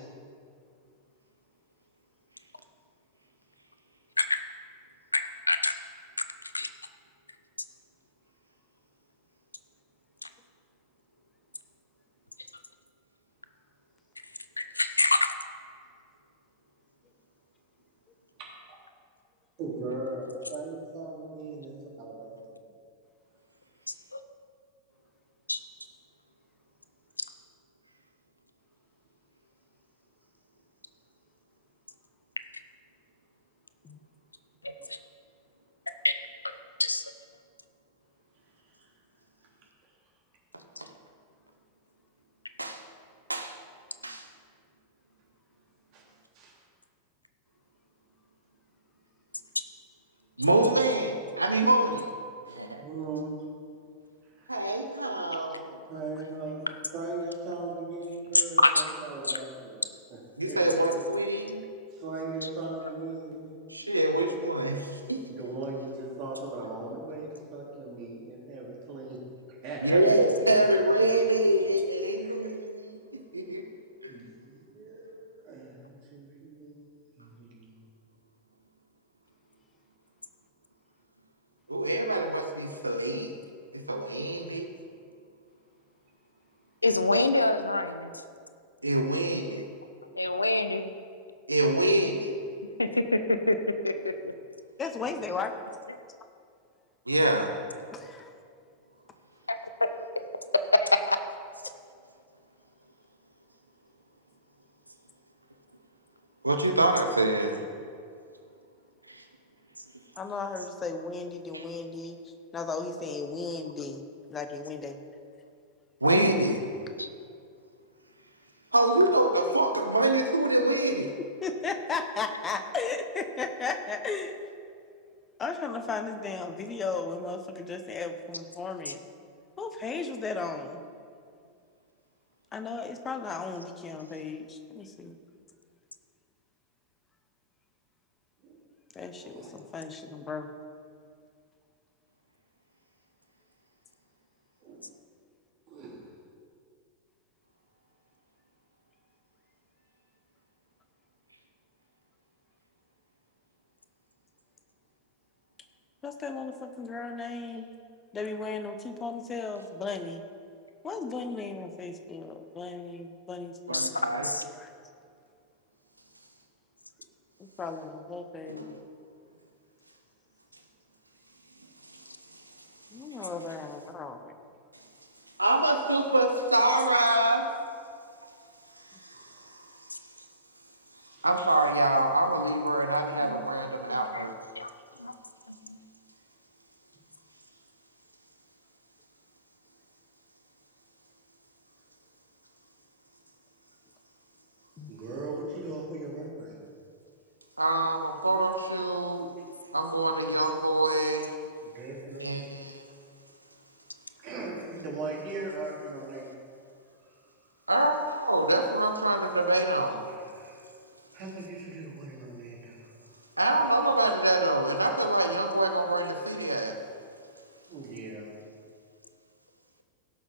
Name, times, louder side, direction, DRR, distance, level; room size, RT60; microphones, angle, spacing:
voice 1, 5.1-5.7 6.4-6.7 10.2-10.3 14.6-15.3 24.1-24.2 25.5-25.6 34.6-35.0 36.0-36.1 36.4-37.0 40.8-40.9 58.3-58.9 59.3-59.4 62.4-62.5 86.8-88.2 90.1-90.9 92.8-93.6 93.8-94.3 99.5-99.9 100.2-100.3 100.8-101.2 117.0-117.1 128.9-129.0 163.7-163.9 164.2-164.4 179.9-180.0 183.2-183.4 183.8-184.3 184.5-184.7 185.0-185.1 185.5-185.8 202.1-202.2, left 2 dB, 80° left, 11 dB, 0.6 m, -26 dB
voice 2, 19.6-22.4 45.9-46.0 46.3-46.6 52.5-53.3 54.4-54.5 55.9-59.8 60.1-60.2 60.5-60.8 61.9-63.5 65.3-69.2 69.6-70.6 70.9-71.0 72.4-72.5 74.1-75.1 75.4-76.9 77.2-77.8 138.4-138.5 139.1-139.6 144.6-144.8 145.7-146.1 179.1-179.4 181.1-181.3 194.9-196.6 200.9-201.1 201.6-202.5 204.2-206.4 207.1-207.2 210.1-210.6 211.1-213.0 217.7-218.4, right 2 dB, 45° right, -3 dB, 3.5 m, -39 dB
voice 3, 50.4-52.1 52.5-52.8 54.5-55.8 60.4-61.6 63.7-65.3 69.8-73.6 74.0-74.1 75.0-75.3 81.7-83.3 83.7-84.7 88.8-89.7 91.5-92.3 97.1-97.5 106.4-107.6 109.1-109.2 111.5-111.6 116.0-116.6 118.7-121.1 163.7-164.3 168.5-168.8 171.9-172.0 172.3-172.4 175.4-177.5 179.0-179.7 181.2-184.3 197.6-199.3 199.7-201.3 202.2-202.8 207.7-210.1 213.4-216.8, right 1 dB, 85° right, 6 dB, 0.7 m, -25 dB
voice 4, 94.8-95.5 97.9-98.3 110.2-115.0 116.0-116.3 121.2-124.4 125.4-129.0 129.6-130.8 132.5-135.2 138.9-140.5 156.0-157.7 158.1-160.2 160.8-163.9 164.6-164.7 167.4-168.8 172.9-174.3 194.8-194.9, left 4 dB, 20° left, 7 dB, 0.9 m, -35 dB
16.5 x 6.3 x 5.4 m, 2.3 s
figure-of-eight pair, 90°, 0 cm